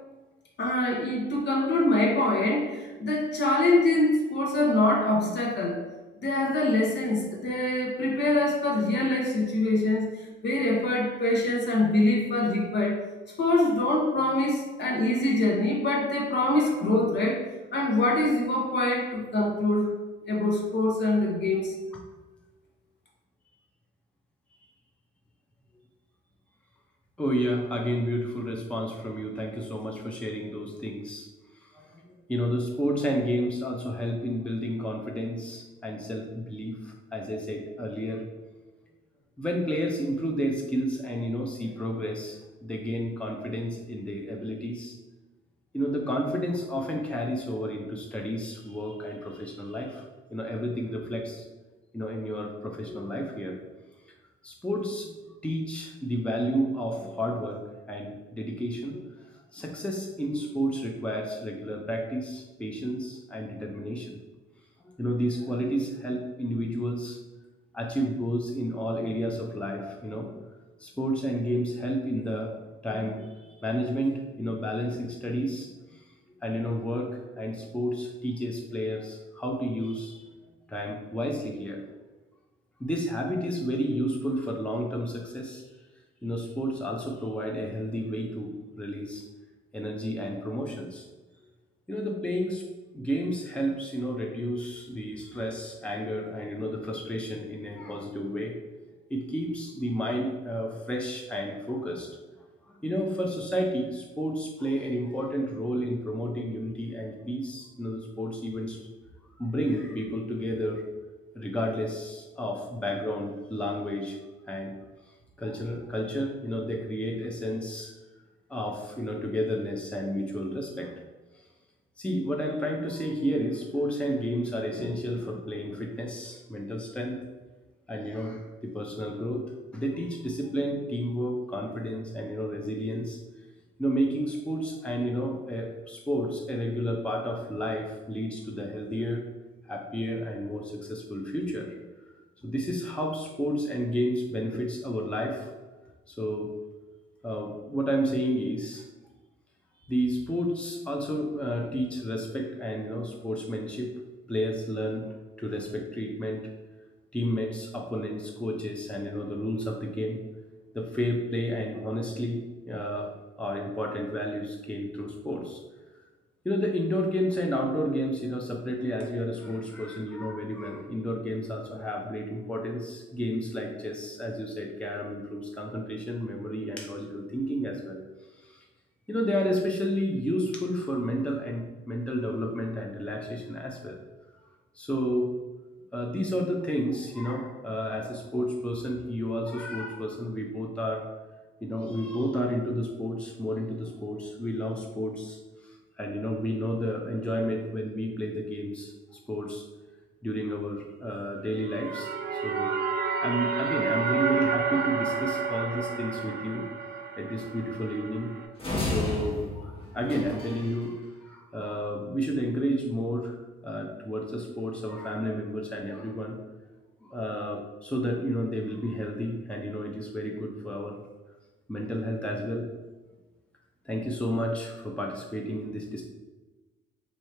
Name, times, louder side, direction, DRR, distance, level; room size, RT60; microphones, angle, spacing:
voice 1, 0.6-5.8 6.2-10.1 10.4-13.0 13.4-17.5 17.7-19.9 20.3-21.7, left 2 dB, 65° left, -1 dB, 1.0 m, -24 dB
voice 2, 27.2-31.3 31.6-32.0 32.3-38.3 39.4-45.0 45.7-50.0 50.3-51.4 51.9-53.6 54.4-55.2 55.4-59.0 59.5-64.2 64.8-67.2 67.7-70.4 70.8-72.6 72.8-76.0 76.4-80.2 80.7-81.8 82.8-85.6 86.2-89.2 89.7-91.0 91.9-92.6 92.9-98.5 99.1-102.1 102.7-108.9 109.4-110.8 111.3-114.2 114.5-114.7 115.4-117.9 118.5-120.9 122.0-127.2 127.9-129.4 129.7-133.2 133.8-139.2 139.7-141.8 142.4-145.5 146.1-146.5 147.2-148.8 149.9-153.9 154.3-155.1 155.4-156.5 157.1-160.2 160.7-162.4 162.7-163.1 163.4-165.6 166.4-178.0 178.4-178.6 179.1-184.0 184.8-185.3 185.9-191.0 191.6-195.4 196.0-198.9 199.3-199.6 200.2-202.7 203.2-206.6 207.2-208.3 208.8-213.4 213.6-216.3 217.0-221.0 221.7-222.7 223.8-226.0, equal, 5° left, -1 dB, 0.6 m, -31 dB
sound 1, 201.5-208.5, right 6 dB, 50° right, 0.5 m, -30 dB
sound 2, 208.6-210.8, left 2 dB, 25° left, 1.3 m, -32 dB
3.1 x 2.8 x 4.3 m, 1.2 s
cardioid pair, 90°, 20 cm